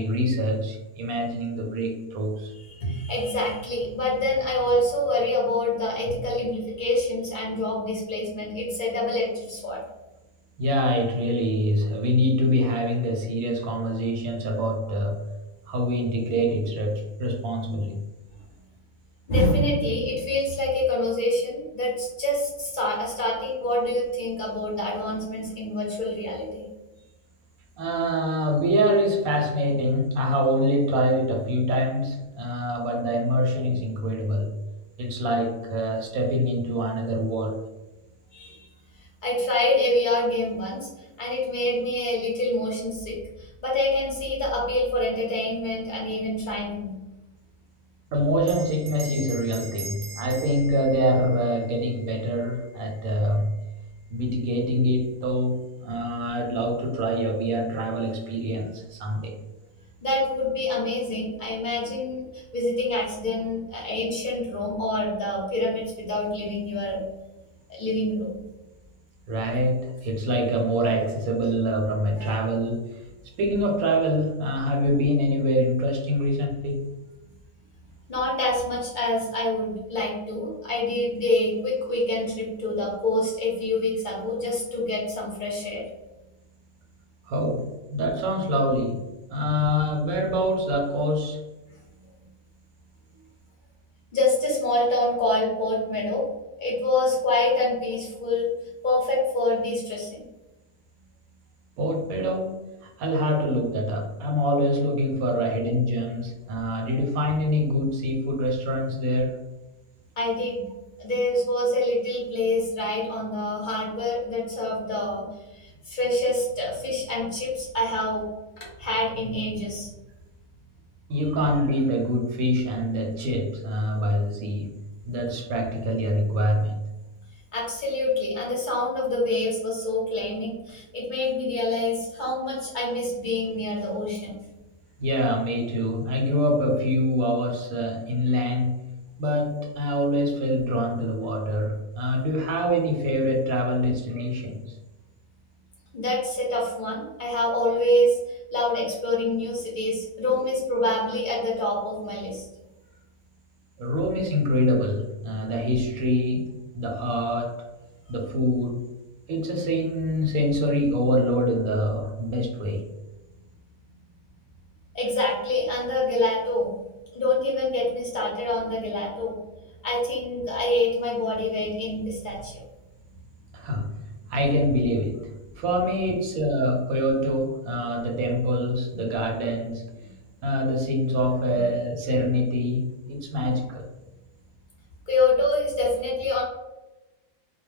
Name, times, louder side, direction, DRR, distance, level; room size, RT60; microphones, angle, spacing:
voice 1, 0.0-2.5 10.6-15.2 15.7-18.1 27.8-34.5 35.0-37.6 48.1-53.5 54.1-59.3 69.3-73.0 73.4-76.9 87.3-91.4 101.8-102.6 102.8-109.4 121.1-126.8 135.0-138.9 139.2-144.6 150.3-150.4 153.8-157.6 158.1-158.9 159.3-162.8 173.5-173.9 174.3-179.8 180.4-183.9, equal, 85° right, 2 dB, 1.1 m, -25 dB
voice 2, 2.7-9.8 19.3-26.6 38.3-38.6 39.2-46.9 60.0-67.0 67.7-68.3 72.2-72.4 78.1-85.8 94.1-96.2 96.6-98.5 98.8-100.2 110.2-110.6 111.0-115.3 115.5-118.2 118.6-119.9 127.5-134.4 145.9-152.5 164.9-166.7 167.1-169.4 169.8-172.6 181.5-181.6 185.1-186.4, left 1 dB, 50° left, -4 dB, 0.6 m, -26 dB
Bell, 48.4-53.3, right 3 dB, 65° right, 0.8 m, -42 dB
2.2 x 2.2 x 3.1 m, 1.0 s
omnidirectional pair, 1.5 m